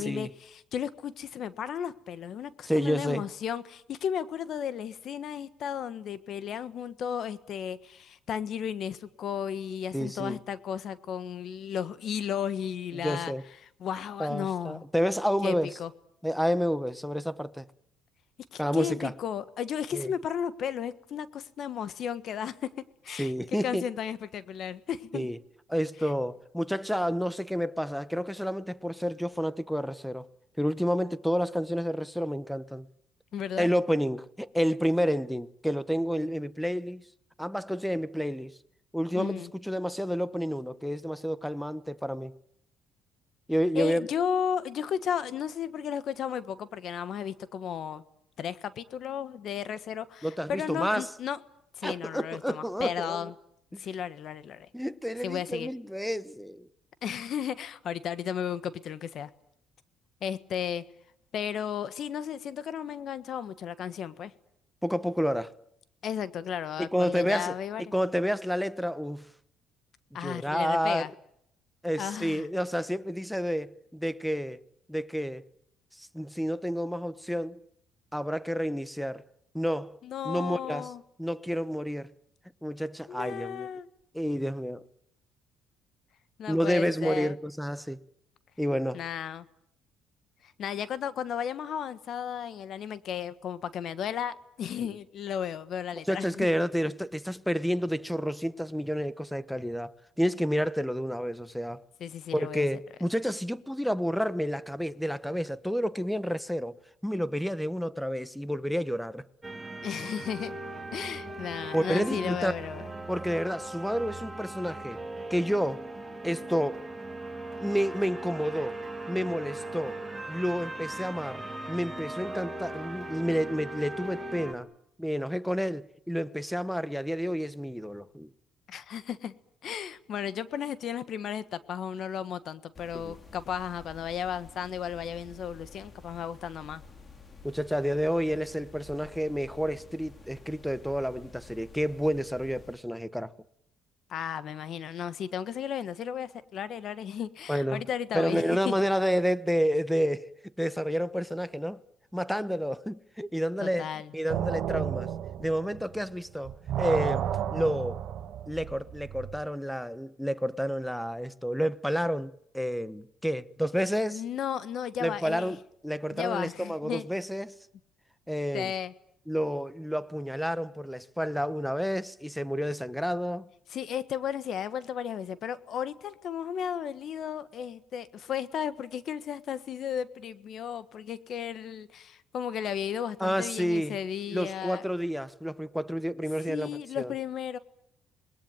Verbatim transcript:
Y me, Sí, yo lo escucho y se me paran los pelos, es una cosa sí, de yo una sé. emoción. Y es que me acuerdo de la escena esta donde pelean juntos este, Tanjiro y Nezuko y Sí, hacen toda sí, esta cosa con los hilos y yo la... sé. ¡Wow! Está, está- No, ¿Te ves qué A V Vs? épico. De A M V sobre esa parte, Es que con la qué música. épico. Yo, es que se me Sí, paran los pelos, es una cosa, una emoción que da. sí. Qué canción tan espectacular. Sí, esto, muchacha, no sé qué me pasa. Creo que solamente es por ser yo fanático de Re:Zero. Pero últimamente todas las canciones de Re:Zero me encantan. El ¿Verdad? opening, el primer ending, que lo tengo en, en mi playlist. Ambas canciones en mi playlist. Últimamente Ujú. escucho demasiado el opening uno, que es demasiado calmante para mí. Yo, yo, Eh, yo- yo, yo he escuchado, no sé si porque lo he escuchado muy poco, porque nada más he visto como tres capítulos de R cero, ¿No te has pero visto no, más? no, sí, no, no lo he visto más, perdón. Sí, lo haré, lo haré, lo haré. Te lo he Sí, voy a dicho mil seguir. veces. Ahorita, ahorita me veo un capítulo que sea. Este, pero sí, no sé, siento que no me ha enganchado mucho la canción, pues. Poco a poco lo hará. Exacto, claro, Y ah, cuando te cuando ya veas, ve y varias. cuando te veas la letra, uff, Ah, le repega. llorar. Eh, sí, Ah, o sea, siempre dice de, de que, de que s- si no tengo más opción, habrá que reiniciar. No, no mueras, no, no quiero morir. Muchacha, ay, Dios mío. no, Y Dios mío, no no puede debes morir, ser. cosas así. Y bueno, No. Nada, ya cuando, cuando vaya más avanzada en el anime, que como para que me duela, sí. lo veo, veo la letra. Muchacha, es que de verdad te, lo te estás perdiendo de chorrocientas millones de cosas de calidad. Tienes que mirártelo de una vez, o sea, Sí, sí, sí, lo voy a hacer, lo porque, voy a hacer. muchacha, si yo pudiera borrarme la cabe- de la cabeza todo lo que vi en Re:Zero, me lo vería de una otra vez y volvería a llorar. No, Volvería no, a sí, lo veo, disfrutar, lo veo. porque de verdad, Subaru es un personaje que yo, esto, me, me incomodó, me molestó, lo empecé a amar, me empezó a encantar, me, me- le tuve pena, me enojé con él y lo empecé a amar y a día de hoy es mi ídolo. Bueno, yo apenas estoy en las primeras etapas, aún no lo amo tanto, pero capaz, ajá, cuando vaya avanzando, igual vaya viendo su evolución, capaz me va gustando más. Muchacha, a día de hoy él es el personaje mejor street- escrito de toda la bendita serie. Qué buen desarrollo de personaje, carajo. Ah, me imagino. No, sí, tengo que seguirlo viendo, sí lo voy a hacer, lo haré, lo haré. Ahorita, Bueno, ahorita pero me dio una voy. manera de, de, de, de- de desarrollar un personaje, ¿no? Matándolo y dándole, Total. y dándole traumas. De momento, ¿qué has visto? Eh, lo, le, cor- le cortaron la, le cortaron la, esto, lo empalaron, eh, ¿qué? ¿Dos veces? No, no, ya Le va, empalaron, eh, le ya cortaron el va. estómago dos veces. eh, Te- lo, lo apuñalaron por la espalda una vez y se murió desangrado. Sí, este, bueno, sí, he vuelto varias veces, pero ahorita el que más me ha dolido, este, fue esta vez, porque es que él se hasta así se deprimió, porque es que él como que le había ido Ah, bastante bien ese sí, los día. cuatro días, los pri- cuatro di- primeros días de la Sí, los mansión. primeros.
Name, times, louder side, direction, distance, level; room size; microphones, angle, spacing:
voice 1, 0.0-13.3 13.8-14.8 15.4-15.9 18.5-23.3 23.6-25.3 33.3-33.7 39.1-39.5 43.7-48.0 48.4-51.4 51.8-53.3 53.8-54.7 55.2-55.7 57.0-59.3 60.2-60.8 61.3-64.3 66.0-67.8 70.1-71.1 72.0-72.5 80.0-81.0 83.1-83.9 86.4-87.4 88.9-89.4 90.4-96.5 102.0-102.7 109.8-110.6 110.9-112.9 128.7-129.3 129.6-136.8 144.1-148.8 153.6-154.1 164.1-165.6 166.1-167.0 168.5-168.9 173.7-184.8 186.5-187.6, left 8 dB, 60° left, 1.4 m, -34 dB
voice 2, 2.7-3.2 9.9-10.4 12.9-13.4 14.2-15.8 16.2-17.7 18.6-19.1 19.9-20.1 23.2-23.8 25.1-25.4 25.7-30.3 30.6-32.9 33.6-37.0 37.4-38.5 38.9-42.4 43.5-44.1 50.2-51.1 51.8-53.3 53.7-53.8 54.7-56.7 64.8-65.5 66.8-67.6 67.9-69.3 70.2-71.1 71.8-74.6 74.9-75.4 76.0-77.6 78.1-79.2 79.5-80.0 80.2-80.9 81.2-82.1 82.6-83.7 84.1-84.8 86.5-88.0 88.6-89.0 94.8-94.9 96.1-101.8 102.3-106.8 107.0-109.2 111.6-112.5 113.1-115.0 115.3-115.8 116.2-116.8 117.6-118.8 119.1-120.0 120.3-124.7 125.0-128.3 132.9-133.1 137.4-143.3 147.5-147.8 148.1-150.3 150.6-151.8 152.1-153.8 154.1-155.1 155.4-158.0 158.5-164.2 165.0-167.6 168.3-168.7 169.3-173.5 183.2-184.0 184.3-187.1, equal, ahead, 1.0 m, -30 dB
sound 1, 109.4-124.5, right 2 dB, 15° right, 3.1 m, -39 dB
sound 2, 132.7-142.8, left 4 dB, 30° left, 3.3 m, -51 dB
sound 3, 154.3-156.2 156.4-159.4, right 10 dB, 60° right, 1.6 m, -33 dB
27.0 x 21.0 x 9.1 m
cardioid pair, 100°, 0 cm